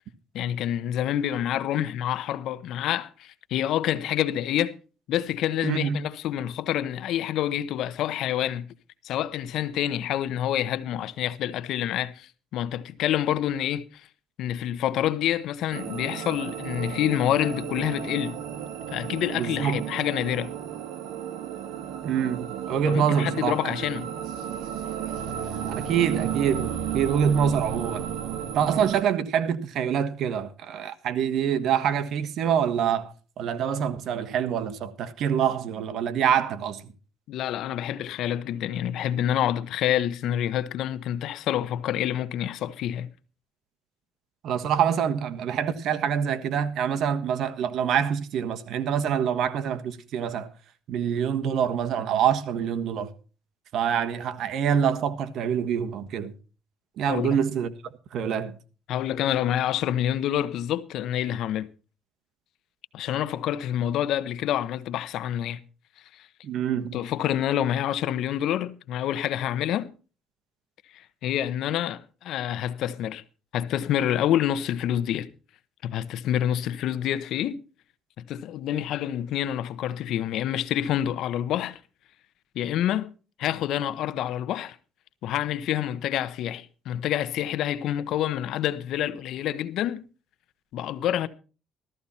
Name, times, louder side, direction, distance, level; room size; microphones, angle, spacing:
voice 1, 0.3-4.7 5.1-8.7 9.0-13.9 14.4-18.4 18.9-20.5 22.8-24.1 37.3-43.1 57.1-57.4 58.9-61.7 62.9-65.6 66.9-69.9 71.2-73.2 73.5-75.3 75.8-77.6 78.3-81.8 82.5-83.1 83.4-84.8 85.2-90.0 90.7-91.3, left 11 dB, 75° left, 0.9 m, -27 dB
voice 2, 5.6-6.0 19.4-19.8 22.0-23.7 25.6-26.7 26.9-28.1 28.5-33.0 33.4-36.8 44.4-50.5 50.9-53.1 53.7-56.3 57.0-57.7 58.1-58.6 66.4-67.0, right 8 dB, 65° right, 1.4 m, -25 dB
sound 1, 15.7-29.0, right 9 dB, 85° right, 1.4 m, -33 dB
14.5 x 13.5 x 4.2 m
cardioid pair, 100°, 0 cm